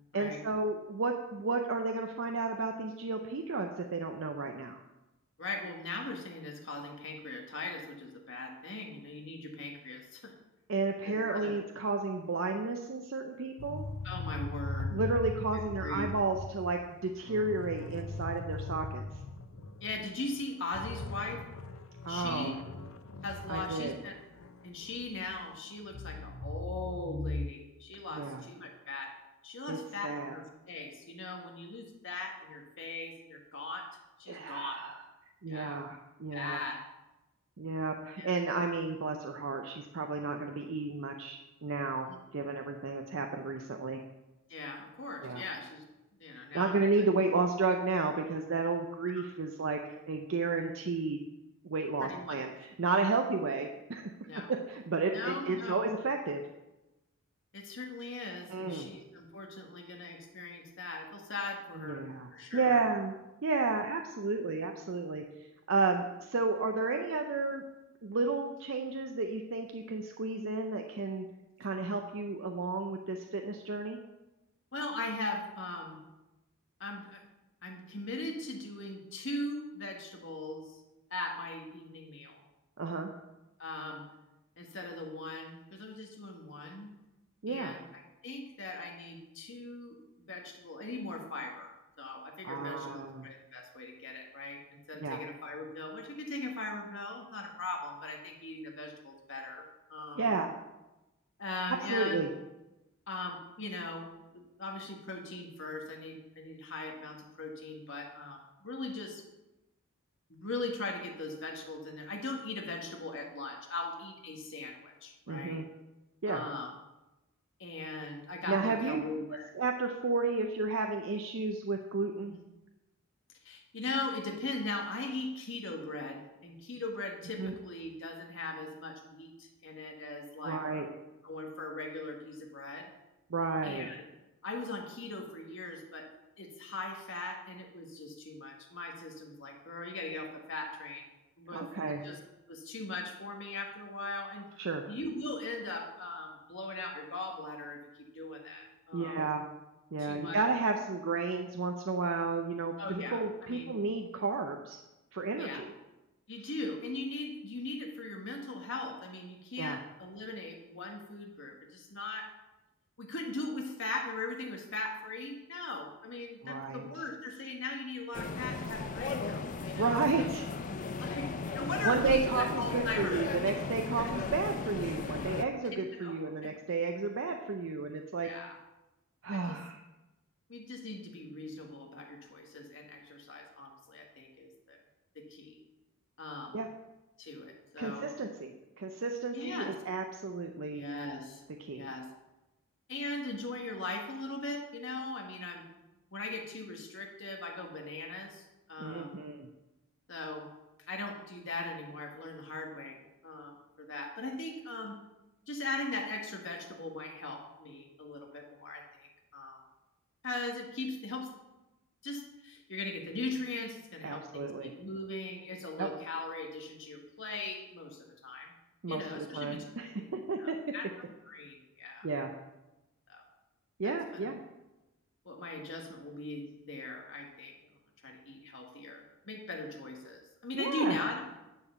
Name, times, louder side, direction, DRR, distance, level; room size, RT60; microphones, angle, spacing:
voice 1, 0.1-4.8 10.7-13.9 14.9-19.0 22.1-22.6 23.5-23.9 28.1-28.4 29.7-30.3 34.3-35.0 35.4-36.6 37.6-44.0 45.2-45.4 46.5-51.2 51.6-54.1 54.5-56.4 58.5-58.9 61.8-63.1 63.4-67.6 68.0-71.2 71.6-74.0 82.8-83.1 87.4-87.8 92.4-93.3 95.0-95.2 100.2-100.5 101.9-102.3 115.3-115.7 116.2-116.4 118.5-119.0 119.5-122.3 127.3-127.5 130.4-130.9 133.3-133.9 141.5-142.0 144.6-144.8 148.9-149.5 149.9-154.8 155.1-155.7 159.6-159.8 166.4-166.9 169.7-170.5 171.8-178.3 179.2-179.8 186.5-186.7 187.8-190.9 191.6-191.9 198.8-199.5 214.0-214.7 215.8-215.9 218.8-220.7 222.0-222.3 223.8-224.4 230.5-231.0, right 3 dB, 65° right, 4 dB, 0.6 m, -32 dB
voice 2, 5.4-10.3 11.0-11.5 14.0-14.9 15.8-16.1 19.8-21.4 22.1-22.6 23.2-24.1 24.6-29.1 29.4-33.8 34.2-34.8 35.5-35.8 36.3-36.8 38.2-38.3 42.1-42.4 44.5-45.8 46.2-46.8 49.1-49.2 52.0-52.4 54.3-54.5 55.1-55.8 57.5-62.8 74.7-76.0 76.8-77.2 77.6-80.8 81.1-82.4 83.6-84.0 84.6-86.9 87.5-90.0 90.3-99.6 99.9-100.3 101.4-102.2 103.1-109.2 110.3-115.6 116.3-116.7 117.6-119.5 122.2-122.4 123.4-130.9 131.2-132.9 133.6-134.0 134.4-136.1 136.4-141.0 141.4-142.2 142.5-144.5 144.9-149.2 150.0-150.4 152.8-153.2 153.5-153.7 155.4-155.6 156.3-162.3 163.0-170.3 171.0-171.3 171.5-173.6 174.0-174.1 175.7-176.5 178.2-178.6 179.3-179.6 180.5-184.8 185.1-185.6 186.2-186.6 187.2-188.1 189.3-189.7 190.7-191.4 191.7-192.1 192.9-195.6 196.1-199.2 200.1-200.5 200.9-205.0 205.5-209.6 210.2-211.3 212.0-218.5 218.9-220.1 220.4-222.1 223.1-223.2 223.8-224.3 225.2-227.5 228.0-231.2, left 2 dB, 60° left, 2 dB, 1.5 m, -40 dB
sound 1, 13.6-20.0 20.3-20.4 20.7-25.4 25.8-27.5, left 3 dB, 80° left, 0.6 m, -40 dB
sound 2, 168.1-175.4, left 4 dB, 40° left, 0.4 m, -36 dB
9.9 x 4.7 x 6.9 m, 0.99 s
head